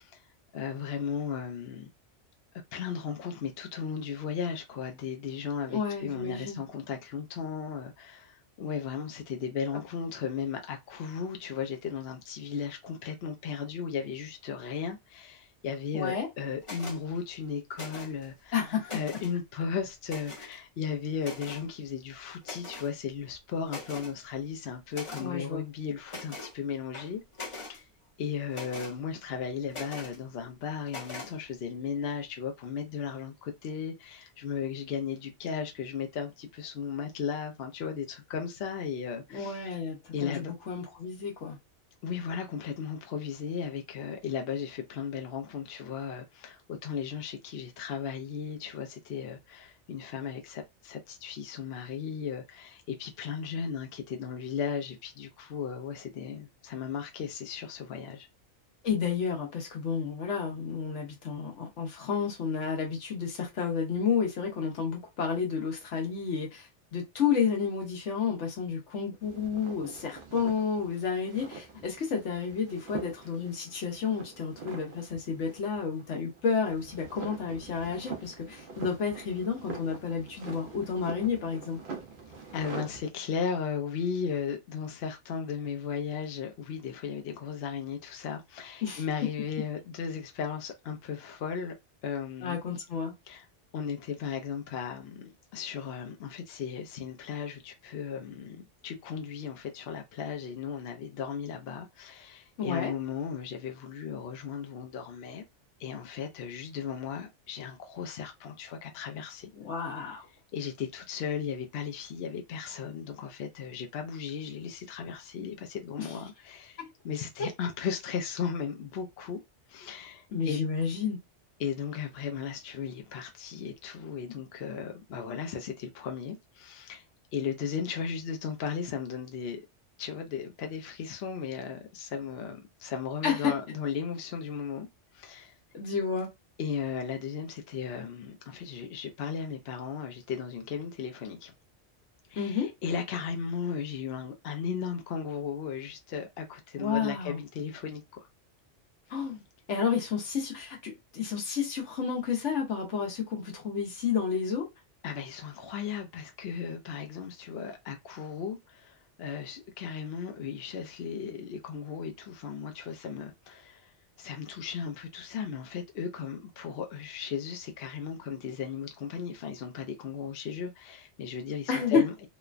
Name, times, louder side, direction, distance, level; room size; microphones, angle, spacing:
voice 1, 0.5-1.9 2.7-18.6 18.9-27.9 28.2-39.7 40.1-40.5 42.0-58.3 82.5-91.7 92.0-92.6 93.3-93.5 93.7-105.4 105.8-109.5 110.5-119.4 119.7-120.7 121.6-127.0 127.3-129.6 130.0-134.9 135.1-135.5 136.6-141.5 142.3-148.3 149.2-149.3 155.0-163.9 164.2-172.1, left 7 dB, 65° left, 0.7 m, -36 dB
voice 2, 5.7-6.6 9.7-9.8 15.9-16.3 18.5-19.0 25.2-25.6 39.3-41.6 58.8-81.8 88.8-89.0 92.4-93.1 102.6-102.9 109.5-110.3 116.0-116.1 116.8-116.9 120.3-121.2 124.2-124.3 133.2-133.5 135.7-136.3 142.4-142.7 146.8-147.4 149.1-149.4 149.7-154.7 171.7-172.0, left 6 dB, 80° left, 1.2 m, -31 dB
sound 1, 16.6-17.0 17.7-18.3 18.7-19.3 20.0-20.6 21.2-21.7 22.4-22.9 23.3-23.4 23.7-24.1 24.9-25.3 26.1-26.5 26.9-27.8 28.5-28.9 29.7-30.2 30.9-31.3, left 3 dB, 30° left, 0.7 m, -42 dB
sound 2, 69.2-83.1, right 5 dB, 55° right, 0.8 m, -44 dB
3.0 x 2.2 x 2.4 m
omnidirectional pair, 1.2 m